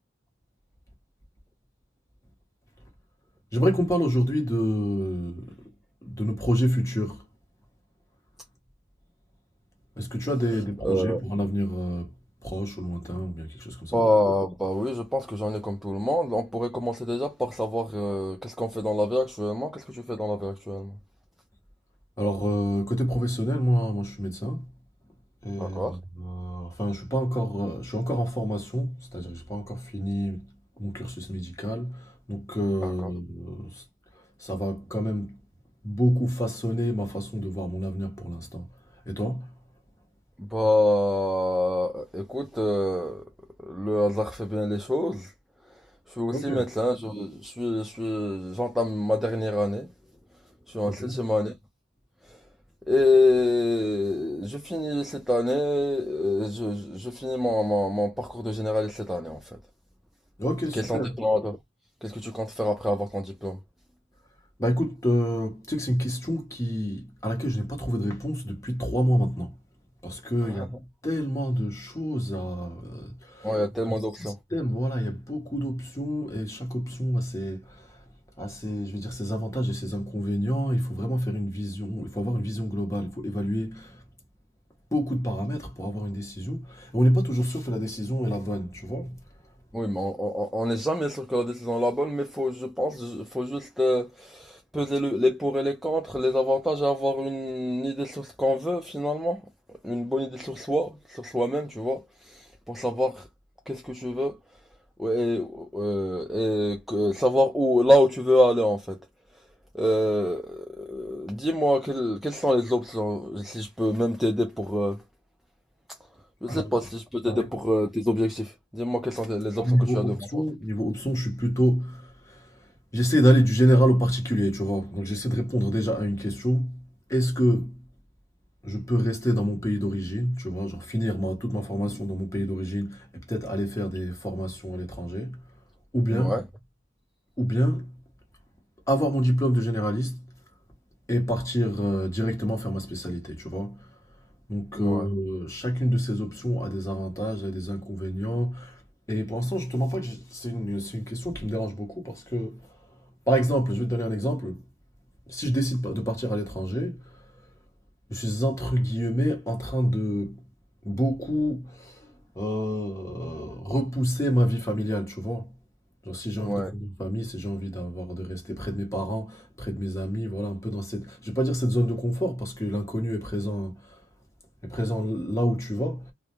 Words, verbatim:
J'aimerais qu'on parle aujourd'hui de, de nos projets futurs. Est-ce que tu as des, des projets Euh, pour un avenir euh, proche ou lointain ou bien quelque chose comme ça? bah, bah oui, je pense que j'en ai comme tout le monde. On pourrait commencer déjà par savoir euh, qu'est-ce qu'on fait dans la vie actuellement. Qu'est-ce que tu fais dans la vie actuellement? Alors, euh, côté professionnel, moi, moi je suis médecin. Et, euh, D'accord. enfin, je suis pas encore, euh, je suis encore en formation, c'est-à-dire que j'ai pas encore fini mon cursus médical. Donc, D'accord. euh, ça va quand même beaucoup façonner ma façon de voir mon avenir pour l'instant. Et toi? Bah, écoute, euh, le hasard fait bien les choses. Je suis Ok. aussi médecin. Je, je suis, je suis, j'entame ma dernière année. Je suis en Ok. septième année. Et je finis cette année. euh, Je, je, je finis mon, mon, mon parcours de généraliste cette année en fait. Ok, Quels sont super. tes plans, toi? Qu'est-ce que tu comptes faire après avoir ton diplôme? Bah écoute, euh, tu sais que c'est une question qui, à laquelle je n'ai pas trouvé de réponse depuis trois mois maintenant. Parce qu'il y a tellement de choses à... euh, Ouais, il y a dans le tellement d'options. système, voilà, il y a beaucoup d'options et chaque option a ses, a ses, je veux dire, ses avantages et ses inconvénients. Il faut vraiment faire une vision, il faut avoir une vision globale, il faut évaluer beaucoup de paramètres pour avoir une décision. Et on n'est pas toujours sûr que la décision est la bonne, tu vois. Oui, mais on on- on n'est jamais sûr que la décision est la bonne, mais faut, je pense, il faut juste euh, peser le- les pour et les contre, les avantages et avoir une idée sur ce qu'on veut finalement, une bonne idée sur soi, sur soi-même, tu vois, pour savoir qu'est-ce que tu veux ouais, et, euh, et que- savoir où, là où tu veux aller en fait. Euh, dis-moi quelles, quelles sont les options, si je peux même t'aider pour, euh, je sais pas si je peux t'aider pour euh, tes objectifs. Dis-moi quelles sont les options que tu as Niveau devant toi. option, niveau option, je suis plutôt J'essaie d'aller du général au particulier, tu vois. Donc j'essaie de répondre déjà à une question. Est-ce que je peux rester dans mon pays d'origine, tu vois, genre finir ma- toute ma formation dans mon pays d'origine et peut-être aller faire des formations à l'étranger, ou bien, Ouais. ou bien avoir mon diplôme de généraliste et partir euh, directement faire ma spécialité, tu vois. Donc Ouais. euh, chacune de ces options a des avantages, a des inconvénients. Et pour l'instant, je te mens pas que j'ai- c'est une, c'est une question qui me dérange beaucoup parce que, par exemple, je vais te donner un exemple. Si je décide de partir à l'étranger, je suis entre guillemets en train de beaucoup euh, repousser ma vie familiale, tu vois. Genre si j'ai envie de Ouais. fonder une famille, si j'ai envie d'avoir de rester près de mes parents, près de mes amis, voilà, un peu dans cette, je vais pas dire cette zone de confort parce que l'inconnu est présent, est présent là où tu vas.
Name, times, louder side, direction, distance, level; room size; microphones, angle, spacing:
voice 1, 3.5-5.6 6.0-7.2 10.0-12.1 12.4-14.0 22.2-24.7 25.4-30.5 30.8-33.8 34.1-35.4 35.8-38.7 39.1-39.5 46.3-46.6 50.8-51.2 60.4-61.2 64.6-69.5 70.0-73.5 74.2-78.0 78.4-84.0 84.9-89.2 116.5-116.8 117.2-117.5 119.6-126.8 127.1-127.8 128.6-135.4 135.9-136.4 137.4-137.9 138.9-140.3 141.1-143.9 144.5-148.8 149.1-152.8 153.3-154.6 155.3-157.2 158.1-160.4 160.8-165.5 166.0-174.0 174.6-176.1, equal, 15° left, 0.9 m, -27 dB
voice 2, 10.8-11.2 13.9-20.9 25.6-26.0 32.8-32.9 40.4-43.3 43.6-45.3 46.2-49.9 50.7-51.6 52.9-59.5 60.8-61.6 62.0-63.6 73.4-74.4 89.7-99.4 99.8-103.2 103.7-104.4 105.0-109.0 109.7-115.0 116.4-120.2 136.1-136.4 144.8-145.1 166.4-166.7, left 1 dB, ahead, 0.3 m, -26 dB
2.3 x 2.1 x 2.9 m
head